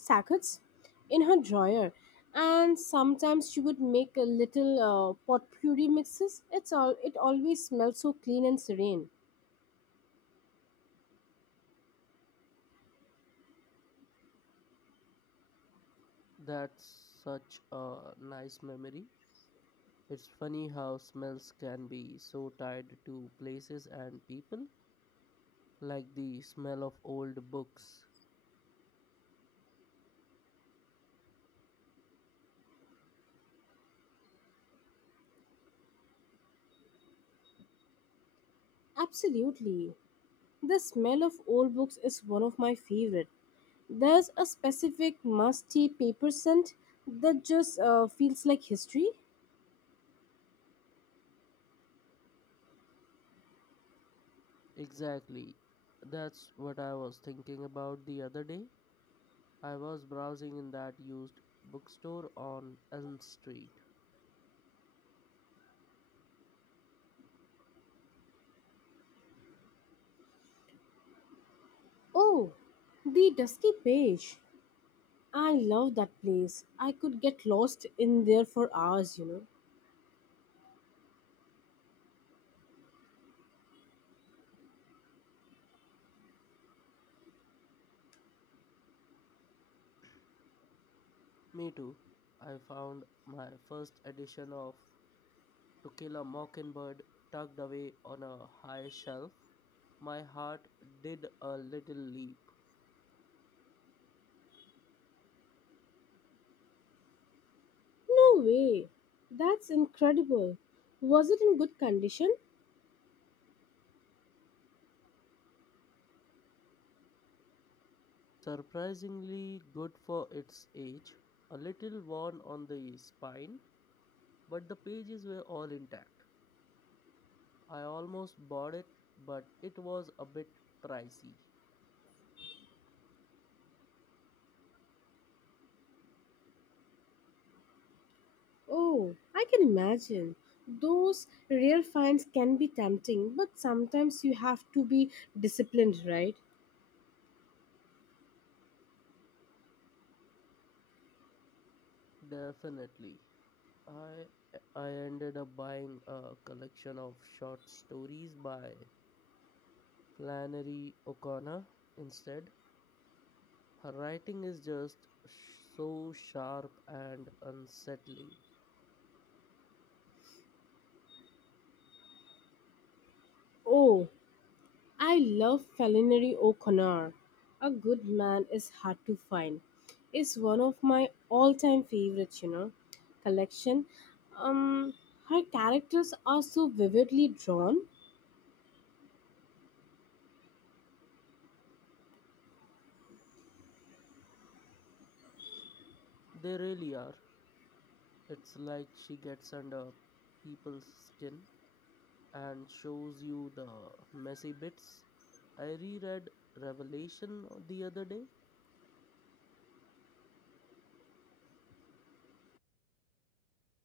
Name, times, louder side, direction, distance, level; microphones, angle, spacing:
voice 1, 0.1-0.6 1.1-1.9 2.3-9.1 39.0-39.9 40.6-43.2 43.9-46.7 47.1-49.1 72.1-72.5 73.0-74.4 75.3-79.5 108.1-108.9 109.3-110.6 111.0-112.4 132.4-132.6 138.7-140.3 140.7-141.2 141.5-146.3 171.1-171.2 173.7-174.1 175.0-177.1 177.6-179.6 180.1-182.7 183.2-184.0 184.3-184.9 185.3-187.9 195.4-195.7, left 8 dB, 85° left, 1.0 m, -29 dB
voice 2, 16.4-19.1 20.1-24.7 25.8-28.1 54.8-55.5 56.0-58.7 59.6-61.3 61.6-63.7 90.0-90.2 91.5-92.0 92.4-94.8 95.8-97.0 97.3-99.3 100.0-102.4 118.4-121.2 121.5-123.6 124.5-126.1 127.7-128.9 129.2-130.5 130.8-131.4 152.2-153.2 153.9-158.9 160.2-161.7 162.0-162.5 163.8-164.9 165.2-168.4 196.3-197.2 198.3-200.0 200.4-201.5 202.3-205.0 205.6-208.3, left 4 dB, 10° left, 6.7 m, -45 dB
figure-of-eight pair, 120°, 41 cm